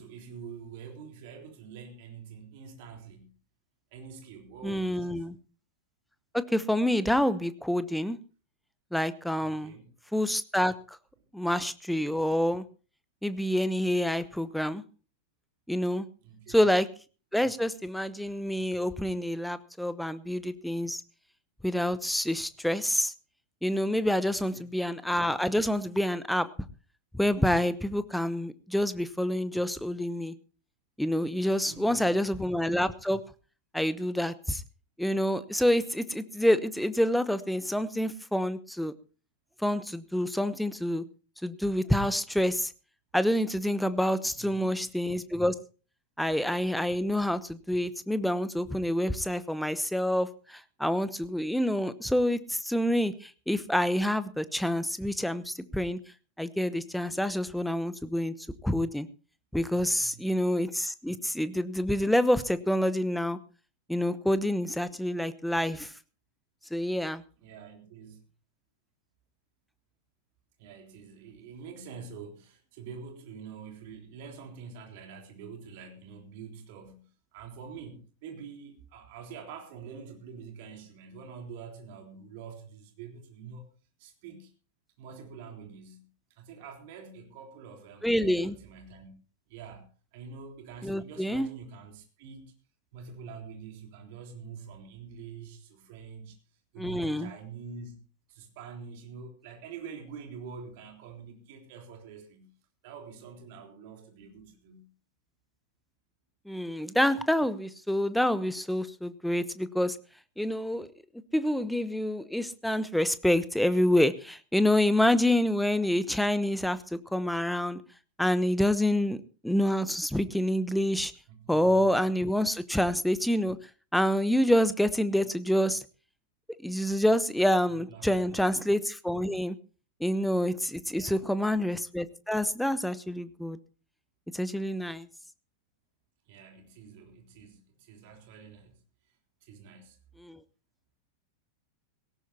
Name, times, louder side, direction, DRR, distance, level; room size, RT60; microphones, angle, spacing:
voice 1, 0.0-3.3 3.9-5.3 9.4-9.9 16.2-16.6 24.2-24.7 31.4-32.3 44.3-44.9 59.7-60.3 67.4-68.2 70.6-83.7 84.0-84.5 85.0-86.1 86.3-89.1 89.5-92.5 92.9-96.4 96.7-98.0 98.3-102.5 102.8-104.9 121.3-122.0 127.7-128.5 130.9-131.4 136.3-138.7 139.4-140.0, right 6 dB, 50° right, 3 dB, 3.6 m, -46 dB
voice 2, 4.6-5.3 6.3-8.2 8.9-9.7 10.1-10.7 11.3-12.6 13.2-14.8 15.7-16.1 16.5-16.9 17.3-21.0 21.6-23.1 23.6-26.5 27.1-30.3 31.0-33.2 33.7-34.6 35.0-38.9 39.6-41.0 41.4-42.7 43.1-45.5 46.2-56.0 56.4-58.3 58.6-59.1 59.5-63.4 63.9-65.9 66.7-67.2 88.0-88.6 90.8-91.5 96.8-97.3 106.5-110.0 110.4-110.9 111.3-117.8 118.2-119.2 119.4-121.1 121.5-123.6 123.9-125.8 126.6-129.6 130.0-133.6 134.3-135.1 140.2-140.4, left 1 dB, ahead, 15 dB, 0.9 m, -27 dB
18.0 x 17.0 x 2.8 m, 0.36 s
figure-of-eight pair, 90°, 0 cm